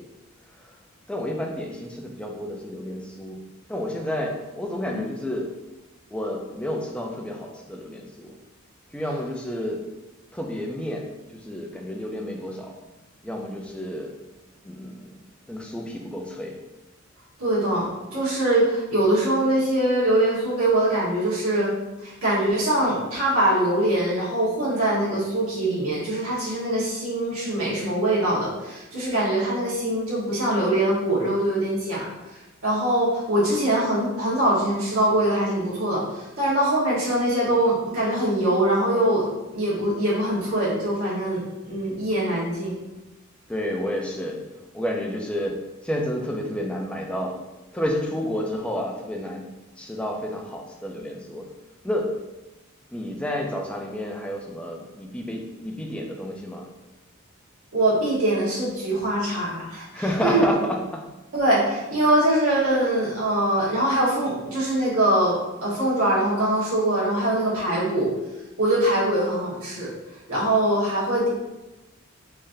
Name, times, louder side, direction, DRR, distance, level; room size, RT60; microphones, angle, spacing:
voice 1, 1.1-3.4 3.7-5.5 6.1-8.3 8.9-9.9 10.3-12.8 13.2-14.2 14.6-15.1 15.5-16.6 43.5-44.4 44.7-47.4 47.7-49.5 49.8-51.5 51.8-52.2 52.9-56.7 59.9-61.1, left 1 dB, 5° left, 1 dB, 0.3 m, -30 dB
voice 2, 17.4-21.7 22.0-32.1 32.6-39.3 39.5-42.7 57.7-60.5 61.3-68.1 68.6-69.9 70.3-71.3, right 1 dB, 85° right, -9 dB, 1.3 m, -23 dB
3.9 x 3.2 x 2.6 m, 1.1 s
head